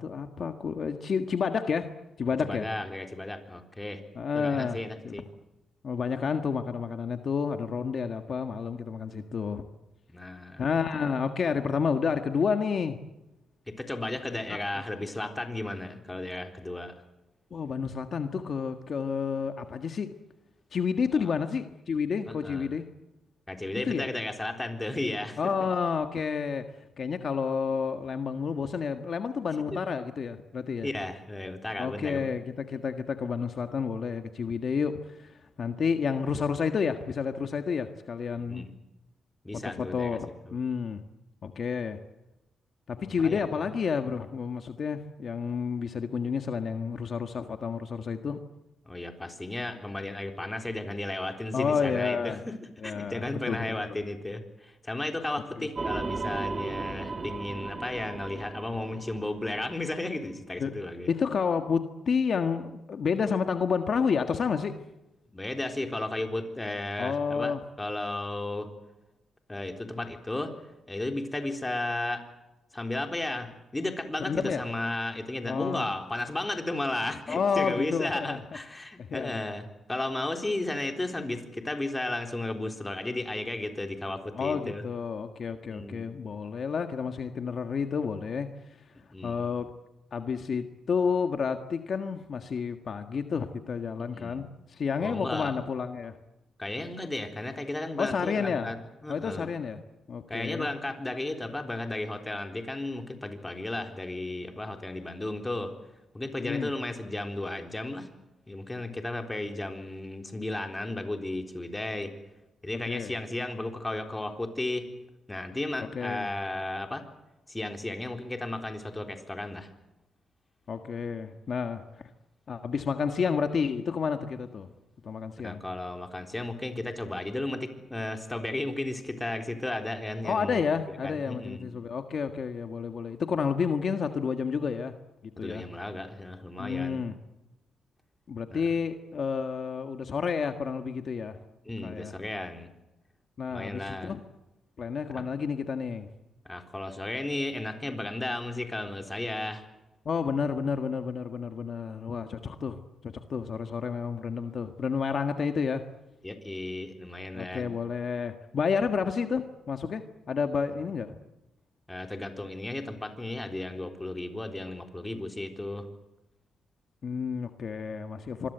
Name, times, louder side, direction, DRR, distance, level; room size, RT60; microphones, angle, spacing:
voice 1, 0.0-1.9 2.2-2.7 4.2-5.1 5.8-9.7 10.6-13.0 14.5-14.6 17.5-20.1 20.7-22.9 23.9-24.0 25.4-26.7 27.0-30.9 31.8-38.7 39.6-41.0 41.4-42.0 42.9-48.4 51.5-52.4 52.8-53.6 55.6-55.7 60.6-60.7 61.1-64.8 67.0-67.6 74.3-74.6 75.5-75.8 77.3-78.4 79.0-79.4 84.4-88.5 89.2-89.7 90.1-96.2 98.0-98.7 99.1-99.8 100.1-100.7 106.4-106.7 112.9-113.1 116.0-116.3 120.7-121.8 122.5-124.7 125.0-125.6 130.2-134.9 135.2-135.6 136.6-137.2 138.3-141.4 141.8-142.1 143.4-144.2 144.8-146.1 150.1-155.8 157.4-161.2 167.0-168.5, left 6 dB, 55° left, 7 dB, 1.6 m, -30 dB
voice 2, 2.4-4.0 4.3-5.3 10.1-10.6 13.7-16.9 21.1-21.3 22.3-22.8 23.5-25.5 30.8-32.3 38.4-38.7 39.4-40.2 40.5-40.6 43.1-43.5 48.8-52.6 52.8-61.1 65.3-68.7 69.5-70.5 70.9-72.3 72.7-84.9 85.6-86.1 89.1-89.5 94.1-94.5 95.0-95.6 96.6-98.8 99.0-99.5 100.3-105.7 106.1-108.1 108.5-112.1 112.6-114.9 115.3-117.0 117.5-119.7 125.4-131.7 135.4-137.0 138.5-138.6 141.6-142.7 143.5-144.1 145.1-145.2 146.5-149.6 156.2-157.8 160.7-160.9 161.9-165.9, left 2 dB, 15° left, 5 dB, 3.9 m, -34 dB
sound 1, 55.8-60.2, right 3 dB, 35° right, 1.9 m, -36 dB
26.5 x 22.0 x 8.0 m, 0.98 s
cardioid pair, 95°, 0 cm